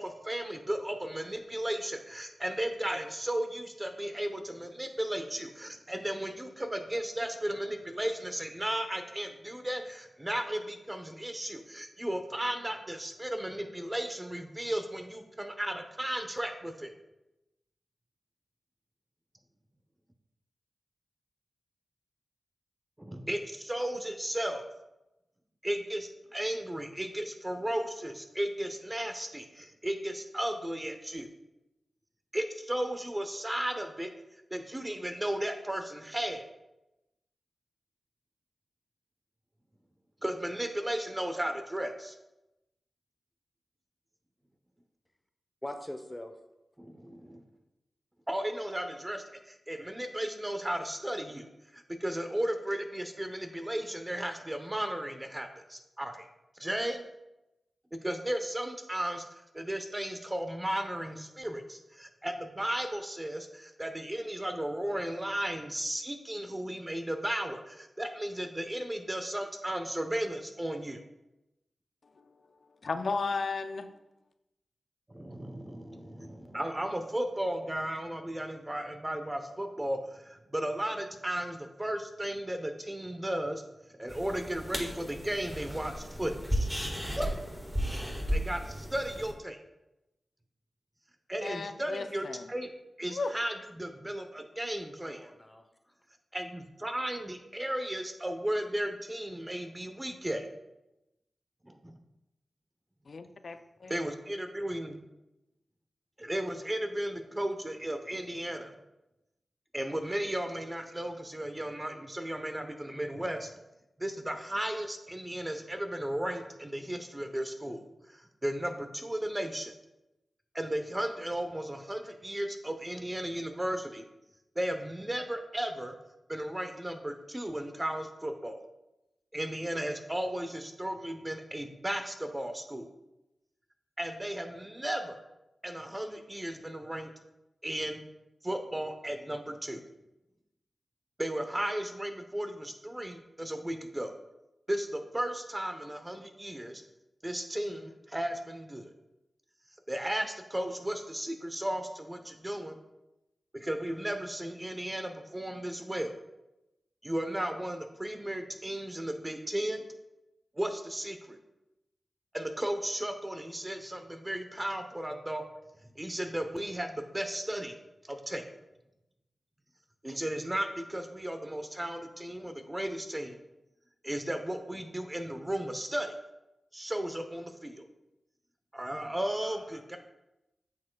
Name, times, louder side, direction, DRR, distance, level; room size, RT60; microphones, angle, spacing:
voice 1, 0.0-16.9 23.0-24.6 25.6-31.3 32.3-34.1 34.5-36.5 40.2-42.2 46.8-47.4 48.3-51.5 51.7-56.3 56.6-57.0 57.9-59.2 59.5-71.0 75.1-83.6 84.0-86.7 87.2-87.3 88.3-89.6 91.3-92.7 93.0-95.3 96.3-100.5 101.6-101.9 103.9-105.0 106.2-108.7 109.7-113.5 114.0-119.7 120.5-124.0 124.5-125.9 126.3-128.6 129.3-132.9 134.0-135.2 135.6-137.1 137.6-138.0 138.4-139.8 141.2-144.1 144.7-146.8 147.2-148.9 149.9-152.8 153.5-156.1 157.0-159.8 160.5-161.4 162.3-165.4 166.0-167.7 168.0-168.4 170.0-173.4 174.0-176.1 176.7-177.9 178.7-180.0, right 1 dB, 20° right, 6 dB, 0.9 m, -35 dB
voice 2, 45.6-46.3 95.2-95.6 179.4-180.0, left 1 dB, 15° left, 6 dB, 0.9 m, -42 dB
voice 3, 72.8-73.9 91.4-92.4 93.1-93.3 103.1-103.9, left 4 dB, 65° left, 9 dB, 0.5 m, -34 dB
sound 1, 84.1-89.3, equal, 5° right, 1.8 m, -34 dB
8.4 x 6.4 x 2.3 m, 0.94 s
cardioid pair, 50°, 0 cm